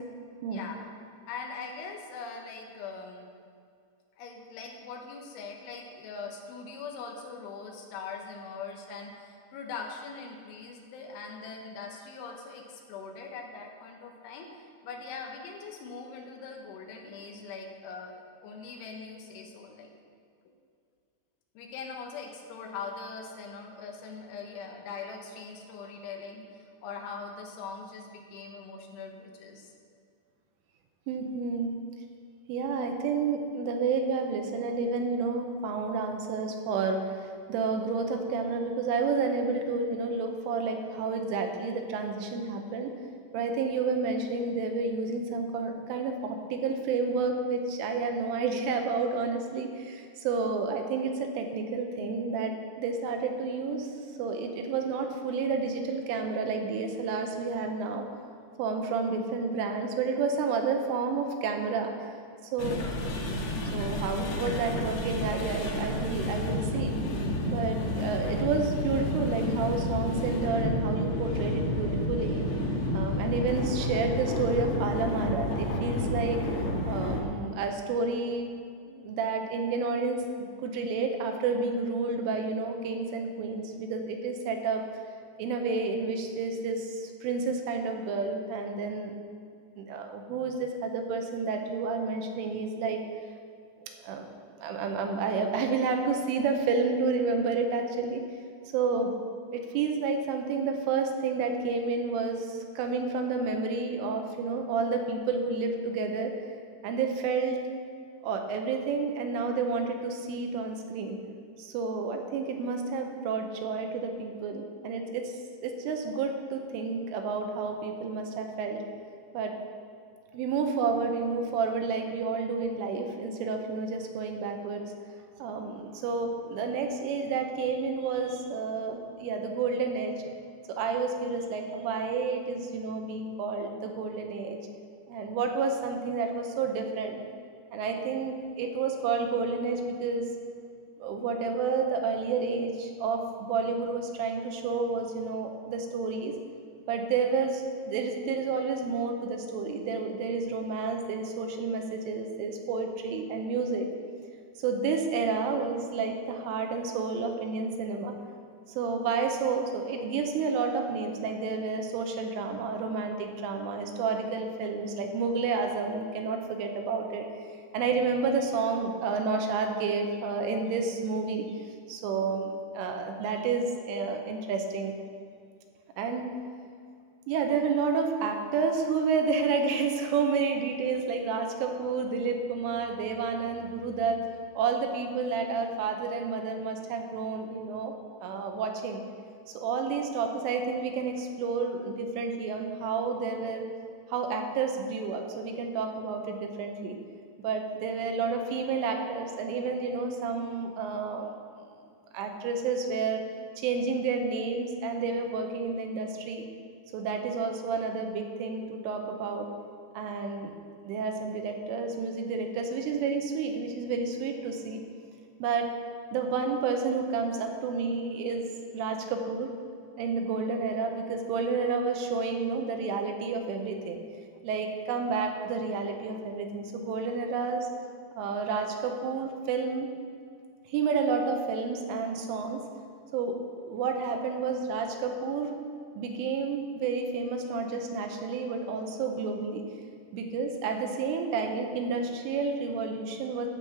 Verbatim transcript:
Yeah, and I guess uh, like um, I, like what you said, like uh, studios also rose, stars emerged, and production increased, the- and the industry also exploded at that point of time. But yeah, we can just move into the golden age, like uh, only when you say so. Like we can also explore how the cine- uh, cin- uh, yeah, dialogues changed storytelling, or how the songs just became emotional bridges. Hmm. Yeah, I think the way you have listened and even, you know, found answers for the growth of camera, because I was unable to, you know, look for like how exactly the transition happened. But I think you were mentioning they were using some co- kind of optical framework, which I have no idea about, honestly. So I think it's a technical thing that they started to use. So it, it was not fully the digital camera like D S L Rs we have now, formed from different brands, but it was some other form of camera. So so how was that working? I I, I will I will see. But uh, it was beautiful, like how song centered and how you portrayed it beautifully, um, and even shared the story of Alam Arat. It feels like um, a story that Indian audience could relate after being ruled by, you know, kings and queens, because it is set up in a way in which there's this princess kind of girl, and then uh, who is this other person that you are mentioning? He's like um, I'm, I'm, I'm, I, I will have to see the film to remember it actually. So it feels like something, the first thing that came in was coming from the memory of, you know, all the people who lived together, and they felt uh, everything, and now they wanted to see it on screen. So I think it must have brought joy to the people, and it's it's it's just good to think about how people must have felt. But we move forward we move forward like we all do in life, instead of, you know, just going backwards. Um, so the next age that came in was, uh, yeah, the golden age. So I was curious, like, why it is, you know, being called the golden age, and what was something that was so different. And I think it was called golden age because uh, whatever the earlier age of Bollywood was trying to show was, you know, the stories, but there was there is there is always more to the story. There there is romance, there is social messages, there is poetry and music. So this era was like the heart and soul of Indian cinema. So why so? So it gives me a lot of names. Like there were social drama, romantic drama, historical films like Mughal Azam. We cannot forget about it. And I remember the song uh, Naushad gave uh, in this movie. So uh, that is uh, interesting. And yeah, there were a lot of actors who were there again. So many details like Raj Kapoor, Dilip Kumar, Devanand, Guru Dutt, all the people that our father and mother must have grown, you know, uh, watching. So all these topics, I think we can explore differently on how there were, how actors grew up. So we can talk about it differently. But there were a lot of female actors, and even, you know, some um, actresses were changing their names and they were working in the industry. So that is also another big thing to talk about. And there are some directors, music directors, which is very sweet, which is very sweet to see. But the one person who comes up to me is Raj Kapoor in the golden era, because golden era was showing, you know, the reality of everything. Like, come back to the reality of everything. So golden era's uh, Raj Kapoor film, he made a lot of films and songs. So what happened was Raj Kapoor became very famous not just nationally but also globally, because at the same time industrial revolution was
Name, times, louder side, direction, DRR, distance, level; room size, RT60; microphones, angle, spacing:
voice 1, 0.5-0.9 1.3-3.3 4.2-19.9 21.6-29.7, left 5 dB, 80° left, 2 dB, 3.5 m, -42 dB
voice 2, 31.1-31.7 32.5-42.9 43.3-53.9 54.2-58.1 58.6-61.9 62.5-63.2 63.7-67.0 67.5-72.5 72.9-76.5 76.9-78.5 78.9-84.8 85.4-89.1 89.8-93.0 94.0-94.3 94.6-98.2 98.7-99.2 99.5-106.4 106.8-107.6 108.2-111.2 111.6-115.3 115.6-118.8 119.3-119.6 120.3-124.9 125.4-130.2 130.7-134.6 135.1-137.2 137.7-140.3 141.0-146.3 146.9-153.9 154.6-158.2 158.8-167.3 167.7-171.5 171.9-174.9 176.0-176.4 177.3-184.3 184.6-187.9 188.2-189.0 189.6-193.7 194.1-197.0 197.4-201.3 202.1-203.3 203.6-206.5 206.9-209.5 210.0-210.5 210.8-214.8 215.4-215.7 216.1-219.6 220.0-224.0 224.4-227.7 228.2-229.9 230.7-232.6 233.1-233.4 233.6-235.5 236.0-239.7 240.1-243.5, right 4 dB, 85° right, 4 dB, 3.5 m, -30 dB
sound 1, 62.6-77.2, left 1 dB, 60° left, 2.4 m, -30 dB
14.0 x 5.6 x 7.1 m, 2.3 s
omnidirectional pair, 5.6 m